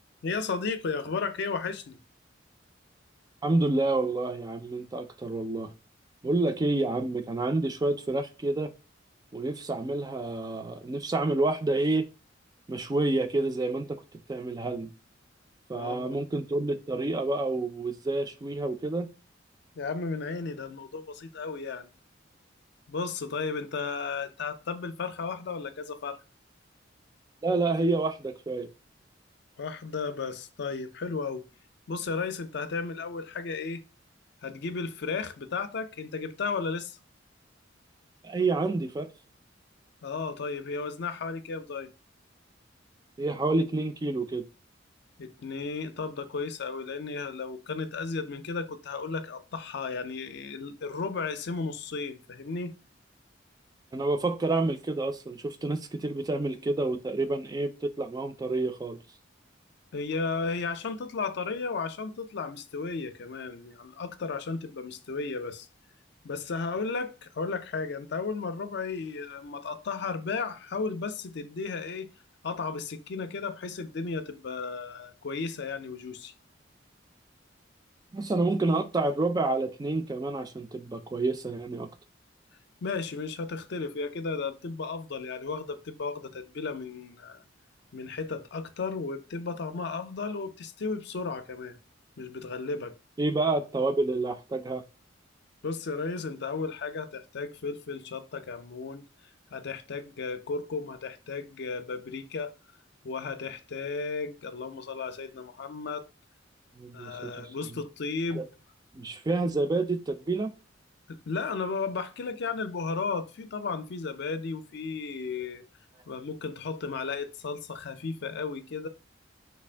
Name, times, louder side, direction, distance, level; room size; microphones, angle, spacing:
voice 1, 0.2-2.0 15.7-16.2 19.8-21.9 22.9-26.2 29.6-31.4 31.9-33.8 34.4-37.0 40.0-41.9 45.2-52.7 59.9-65.7 66.2-72.1 72.4-76.3 82.8-87.4 87.9-91.8 92.2-92.9 95.6-99.0 99.5-102.5 103.0-106.1 106.9-108.4 111.1-115.7 116.1-118.9, left 4 dB, 65° left, 0.5 m, -34 dB
voice 2, 3.4-5.7 6.2-8.7 9.3-12.1 12.7-14.0 14.3-14.9 15.7-19.1 27.4-28.7 38.2-39.1 43.2-44.4 53.9-59.0 78.1-81.9 93.2-94.8 106.8-107.5 108.3-108.4 108.9-110.5, right 2 dB, 20° right, 0.3 m, -28 dB
3.3 x 2.4 x 3.3 m
head